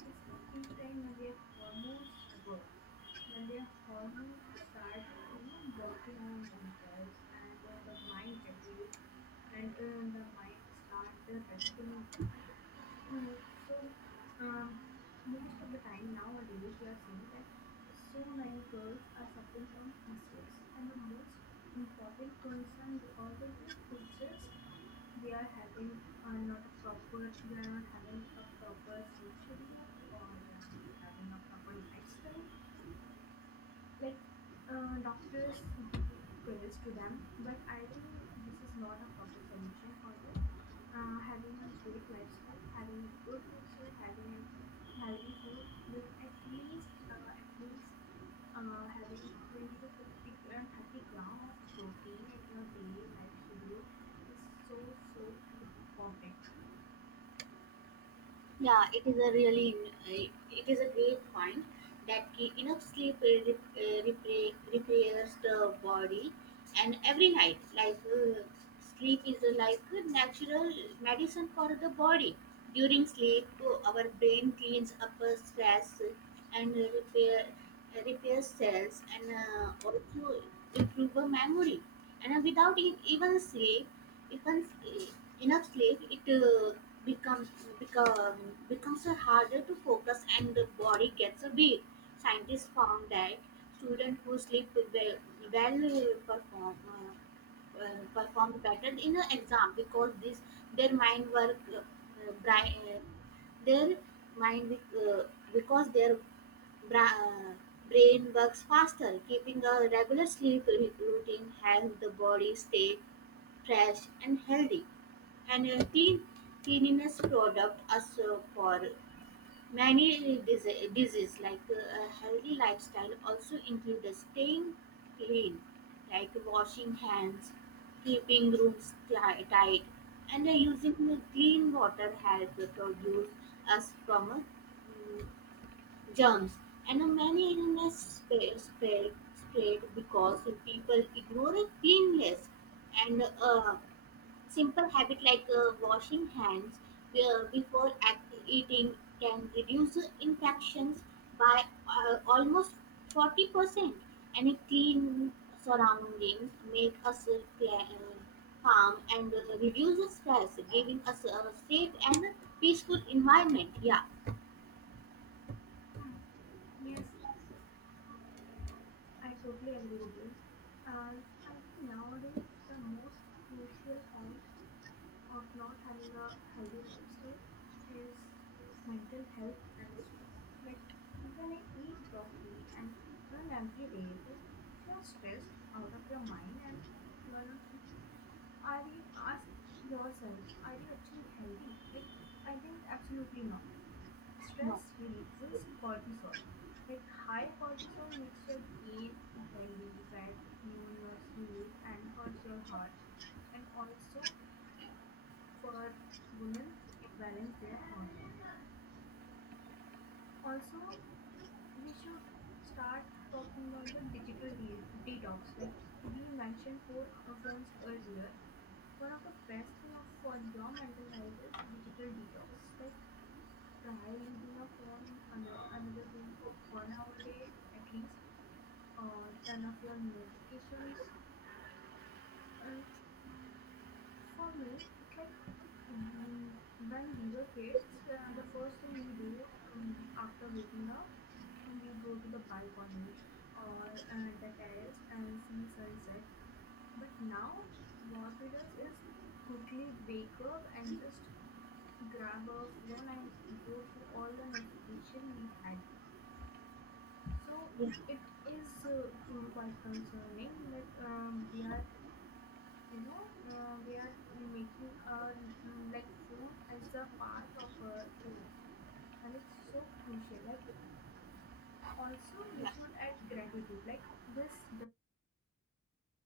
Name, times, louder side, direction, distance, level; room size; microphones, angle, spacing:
voice 1, 0.5-2.7 3.0-4.4 4.7-5.1 5.3-8.9 9.5-10.6 10.9-12.0 13.1-13.4 13.7-13.9 14.4-14.8 15.2-17.4 18.1-20.4 20.7-21.3 21.7-32.5 34.0-34.2 34.7-36.1 36.5-40.4 40.9-44.4 44.9-46.8 47.1-47.8 48.5-53.8 54.7-55.3 56.0-56.3 79.6-79.7 166.0-166.2 166.8-167.1 169.2-170.4 170.8-173.1 173.5-174.4 175.3-177.4 177.9-178.1 178.9-180.0 180.6-180.8 181.2-182.9 183.3-184.3 184.9-185.4 185.7-186.8 187.3-187.6 188.6-189.4 189.8-193.6 194.4-195.5 195.8-196.3 196.9-200.4 200.6-202.9 203.5-204.3 205.6-205.9 206.3-206.7 207.2-208.6 210.4-211.0 211.8-212.2 212.8-213.0 213.3-215.7 216.0-218.3 219.0-222.5 222.8-222.9 223.8-227.5 227.9-228.1 229.0-230.9 232.6-232.8 234.4-234.9 235.1-235.3 235.9-237.7 238.0-241.1 241.7-243.1 243.5-246.2 247.0-247.7 248.0-248.9 249.5-251.1 252.0-255.8 257.3-257.7 258.1-258.2 258.4-261.9 262.9-268.5 269.2-269.4 269.7-270.6 272.0-274.0 274.3-274.9, left 2 dB, 45° left, 0.6 m, -48 dB
voice 2, 58.6-60.3 60.7-61.5 62.1-66.2 66.8-68.4 69.0-72.3 72.8-74.9 75.2-76.1 76.5-77.5 78.1-78.9 79.2-79.7 80.2-80.4 80.8-81.8 82.2-83.8 84.5-84.6 84.9-85.0 85.4-86.0 86.3-86.7 87.1-87.5 87.9-88.5 88.9-91.8 92.2-93.4 93.8-94.6 94.9-95.2 95.5-96.7 97.8-100.3 100.8-101.8 102.2-103.0 103.7-103.9 104.4-105.3 105.7-106.2 106.9-107.5 107.9-111.9 112.2-112.9 113.7-114.0 114.2-114.8 115.5-116.2 116.7-118.9 119.7-124.7 125.2-125.5 126.1-127.4 128.1-128.8 129.1-129.8 130.3-133.3 133.7-133.8 134.1-134.4 135.1-135.2 136.2-136.5 136.9-137.9 138.3-138.5 138.8-139.1 139.5-139.8 140.1-141.0 141.3-142.4 142.9-143.8 144.6-146.7 147.1-148.1 148.5-148.9 149.2-150.9 151.4-152.7 153.2-153.9 154.3-155.3 155.7-158.1 158.6-162.3 162.6-164.0 194.6-194.8 257.8-257.9 272.6-272.7, right 7 dB, 45° right, 0.3 m, -31 dB
2.6 x 2.3 x 3.1 m
head